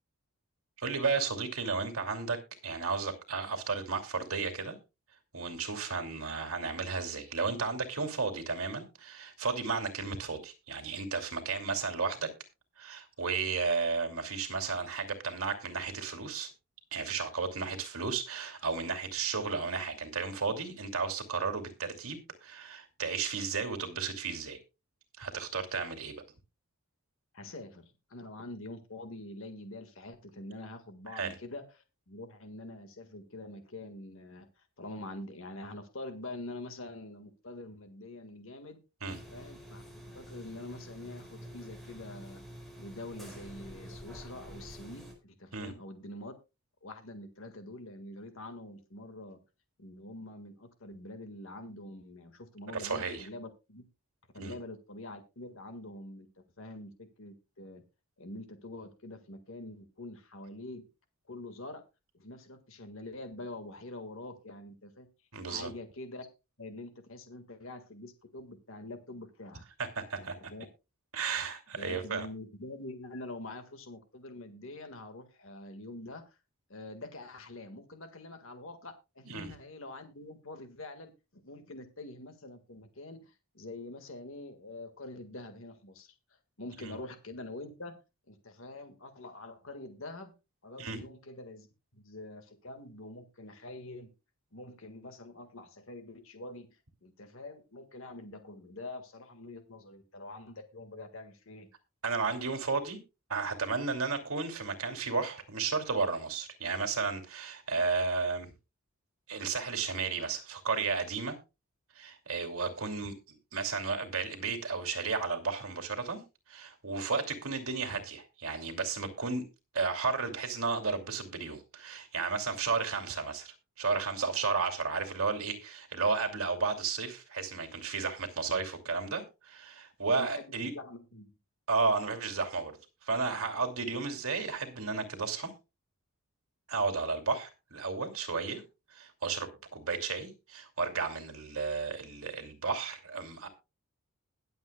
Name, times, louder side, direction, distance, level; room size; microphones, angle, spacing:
voice 1, 0.8-2.4 2.6-4.8 5.3-12.3 12.8-16.5 16.9-24.6 25.2-26.2 31.1-31.3 39.0-39.2 45.5-45.7 52.7-53.3 54.4-54.5 65.3-65.7 69.8-70.4 71.1-72.3 79.3-79.5 86.8-86.9 90.8-91.0 102.0-103.0 103.3-108.5 109.3-111.4 112.0-113.1 113.5-116.2 116.5-119.4 119.7-130.7 131.7-132.7 133.0-135.5 136.7-138.6 138.9-143.5, right 4 dB, 70° right, 2.6 m, -33 dB
voice 2, 27.3-38.8 39.3-39.8 40.1-42.4 42.8-46.3 46.8-49.4 49.8-53.9 54.3-56.3 56.6-57.8 58.2-60.9 61.3-61.8 62.1-65.1 65.5-66.3 66.6-69.6 70.2-70.7 71.8-76.4 76.7-86.2 86.6-88.0 88.3-90.3 90.6-91.7 91.9-94.1 94.5-101.7 130.1-131.4, left 2 dB, 60° left, 1.7 m, -45 dB
sound 1, 39.0-45.1, equal, ahead, 4.2 m, -48 dB
21.0 x 7.8 x 2.3 m
head